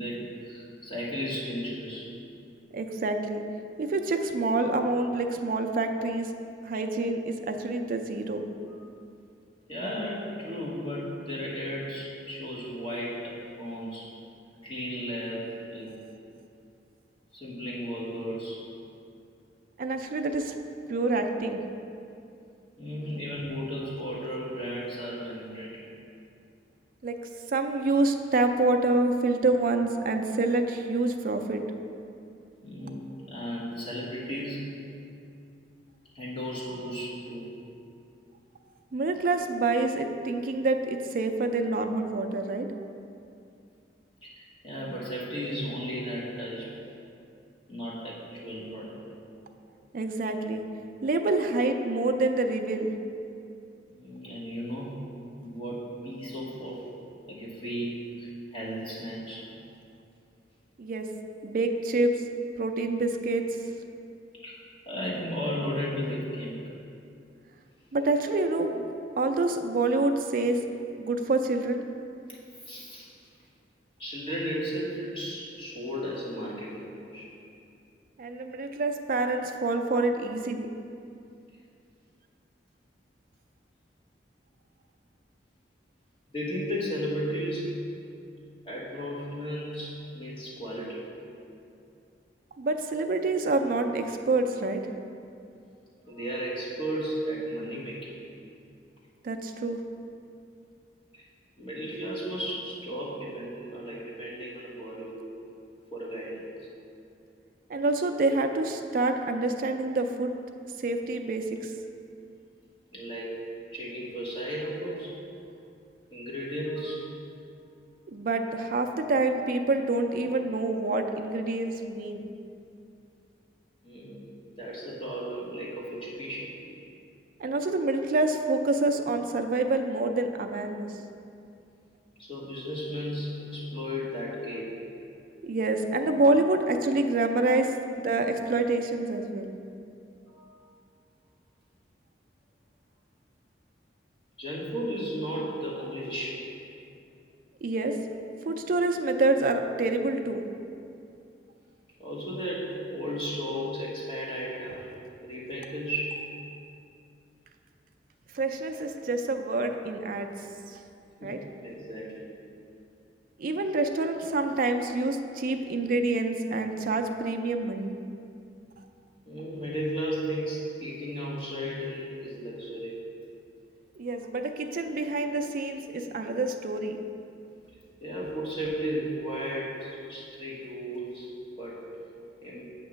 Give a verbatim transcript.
The cycle is dangerous. Exactly. If you check small amount like small factories, hygiene is actually the zero. Yeah, true, but their ads shows white phones, clean lab, like simpling workers. And actually that is pure acting. Mm, even bottles water brands are manipulated. Like some use tap water, filter ones, and sell at huge profit. Mm, and celebrities endorse those too. Middle class buys it thinking that it's safer than normal water, right? Yeah, but safety is only advertised, not actual product. Exactly. Label height more than the reveal. Mm, and you know what piece of, of like a fake health snacks. Yes, baked chips, protein biscuits. I think all loaded with a chemical. But actually, you know, all those Bollywood says good for children. Children itself, it's sold as a marketing push. And the middle class parents fall for it easily. They think that celebrities' advertisements means quality. But celebrities are not experts, right? They are experts at money making. That's true. Middle class must stop depend, uh, like depending on Bollywood for guidance. And also, they had to start understanding the food safety basics. Like checking for side effects, ingredients. But half the time, people don't even know what ingredients mean. Mm, that's the problem, lack of education. And also, the middle class focuses on survival more than awareness. So businessmen exploit that gap. Yes, and the Bollywood actually glamorized the exploitations as well. Junk food is not the only issue. Yes, food storage methods are terrible too. Also, that old stocks, expired item, repackaged. Freshness is just a word in ads, right? Exactly. Even restaurants sometimes use cheap ingredients and charge premium money. Mm, middle class thinks eating outside i- is luxury. Yes, but the kitchen behind the scenes is another story. Yeah, food safety required strict rules, but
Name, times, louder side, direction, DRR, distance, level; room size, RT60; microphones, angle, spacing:
voice 1, 0.0-2.1 8.7-8.8 9.7-14.1 14.6-15.9 17.3-18.6 21.2-21.5 22.8-25.9 32.6-34.7 36.1-37.5 39.4-39.5 44.2-46.7 47.7-49.0 53.9-55.0 55.4-56.9 57.3-59.4 64.4-64.6 64.9-66.8 68.0-68.3 68.8-68.9 72.6-73.1 74.0-77.3 86.3-87.7 88.6-91.1 96.0-98.2 101.1-101.2 101.6-105.3 105.9-106.7 111.2-111.3 112.9-113.4 113.7-115.1 116.1-117.2 123.8-124.2 124.6-126.5 132.2-134.7 140.2-140.7 144.4-146.5 152.0-155.0 155.2-156.2 161.2-162.3 169.3-173.0 178.0-181.3 181.5-181.8 182.4-182.7, equal, 30° left, -6 dB, 1.3 m, -35 dB
voice 2, 2.7-3.4 3.8-6.3 6.6-8.4 19.8-20.5 20.9-21.6 27.0-27.2 27.5-31.6 38.9-42.7 49.9-50.6 51.0-52.9 60.8-61.1 61.4-62.2 62.6-63.5 67.9-68.7 69.2-70.6 71.0-71.8 78.2-80.7 92.6-94.9 99.2-99.8 107.7-110.3 110.8-111.7 118.1-122.2 127.4-130.9 135.4-139.5 147.6-148.0 148.4-150.4 158.3-160.3 160.7-160.8 161.2-161.4 163.4-167.9 174.0-177.0, right 2 dB, 50° right, 5 dB, 0.4 m, -27 dB
7.9 x 2.9 x 6.2 m, 2.5 s
head